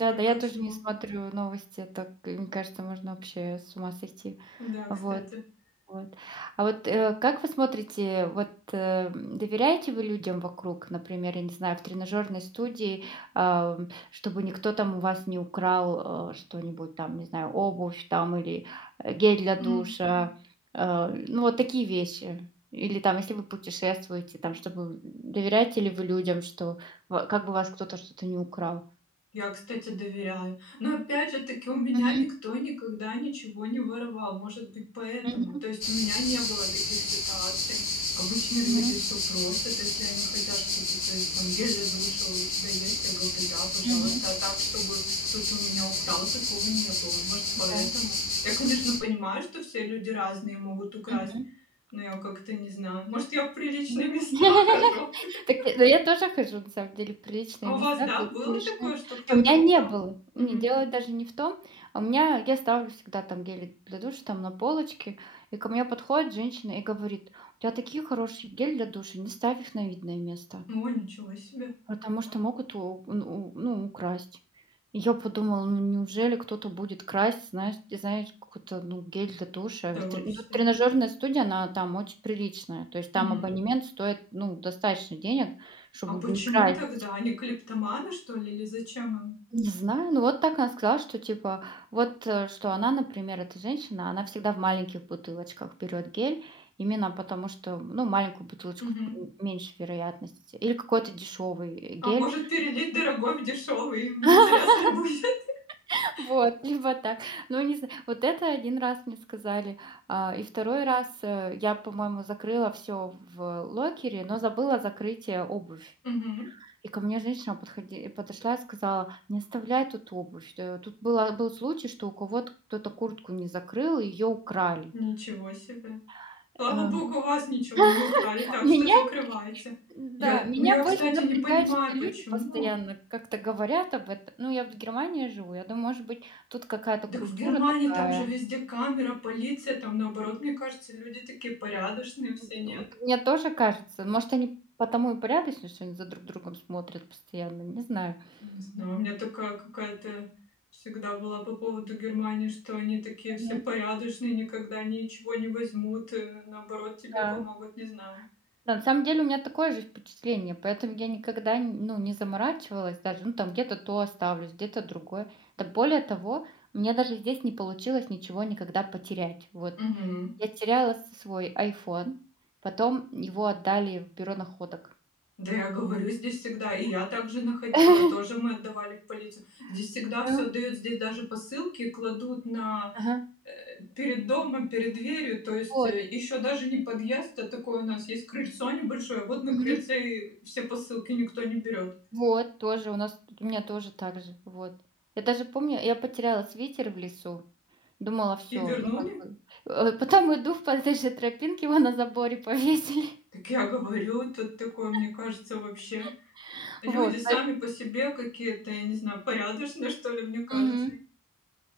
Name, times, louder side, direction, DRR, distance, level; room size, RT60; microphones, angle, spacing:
voice 1, 0.0-5.2 5.9-8.5 8.7-20.3 20.7-22.5 22.7-28.8 31.9-32.2 35.2-35.6 38.7-39.0 43.8-44.2 47.7-47.9 51.1-51.4 53.9-54.0 54.3-58.1 58.5-70.6 72.0-74.2 74.9-78.3 78.7-86.8 89.5-98.7 99.2-100.1 100.6-102.3 104.2-104.9 105.9-115.9 116.9-122.4 122.7-124.9 126.1-126.4 126.7-127.0 127.8-129.1 129.9-131.6 131.9-132.1 132.5-137.6 137.9-138.3 142.7-144.5 144.8-147.0 147.3-148.2 153.4-153.6 157.1-157.4 158.1-158.2 158.7-159.8 160.2-165.3 165.6-166.4 166.7-169.7 170.6-171.0 171.2-172.1 172.8-174.7 177.7-178.1 179.6-179.7 180.2-180.5 183.0-183.2 185.7-185.9 189.5-189.8 192.1-193.1 193.4-194.7 195.2-197.4 198.0-199.0 199.7-203.1 206.0-206.1 206.4-207.4 210.5-210.9, right 3 dB, 20° right, 9 dB, 0.3 m, -28 dB
voice 2, 4.6-5.4 19.6-19.9 29.3-37.8 38.2-45.0 45.3-51.3 51.9-55.0 57.6-59.9 60.4-60.7 70.7-71.7 79.9-80.6 83.1-83.5 86.1-89.3 98.8-99.2 102.0-105.3 106.2-106.3 116.0-116.4 124.9-126.0 126.6-129.7 130.2-132.7 137.1-142.8 148.4-150.3 150.9-158.2 169.8-170.3 175.4-183.1 184.0-191.9 198.5-199.2 203.4-206.1 206.8-211.0, left 2 dB, 85° left, -1 dB, 1.7 m, -32 dB
sound 1, 35.8-49.0, left 2 dB, 65° left, 1.0 m, -30 dB
4.2 x 2.2 x 4.1 m, 0.35 s
head